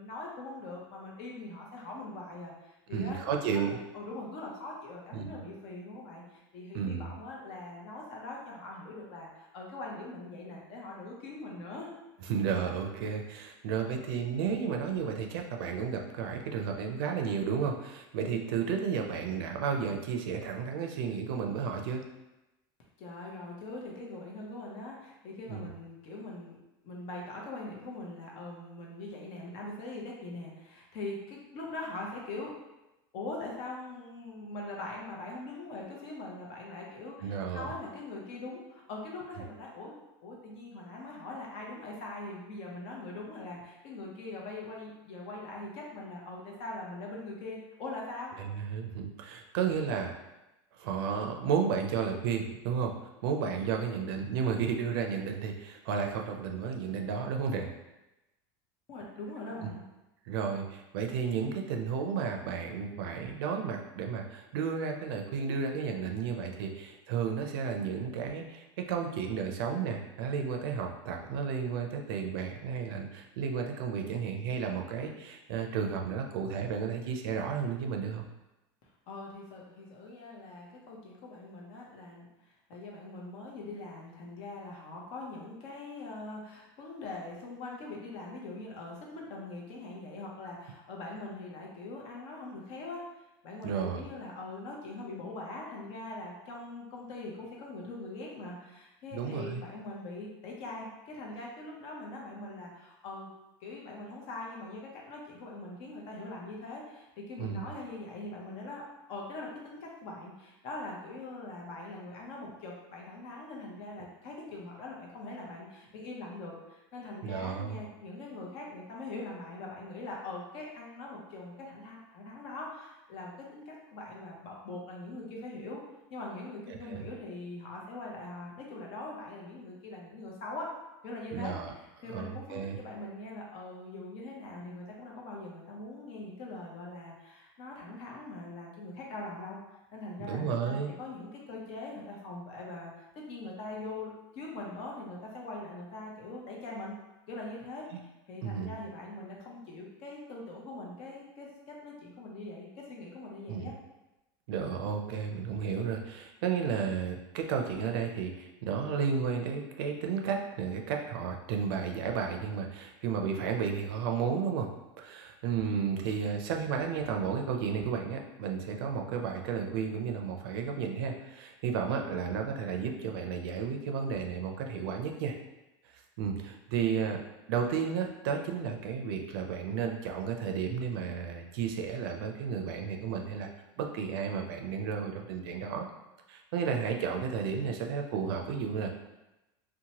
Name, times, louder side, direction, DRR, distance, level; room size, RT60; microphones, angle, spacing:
voice 1, 0.0-11.9 23.0-26.6 26.8-32.5 33.1-39.9 40.2-48.3 58.9-59.8 79.1-103.3 103.6-108.8 109.1-125.8 126.1-130.7 131.0-139.6 139.9-146.9 147.3-147.9 148.3-153.7, left 2 dB, 55° left, -2 dB, 0.8 m, -42 dB
voice 2, 2.9-3.8 5.1-5.3 6.7-7.1 12.3-22.0 25.5-25.7 37.2-37.7 48.4-50.1 50.8-53.0 53.2-57.7 59.6-59.7 60.3-78.2 93.6-94.0 99.1-99.6 107.4-107.7 117.2-117.8 126.7-127.0 131.3-131.7 132.1-132.8 140.2-140.9 147.9-148.0 148.4-148.7 153.5-153.7 154.5-164.7 165.0-175.4 176.2-177.2 177.5-183.5 183.8-185.9 186.3-188.9, right 6 dB, 80° right, 3 dB, 0.4 m, -33 dB
2.8 x 2.1 x 2.8 m, 0.98 s
supercardioid pair, 135°, 12 cm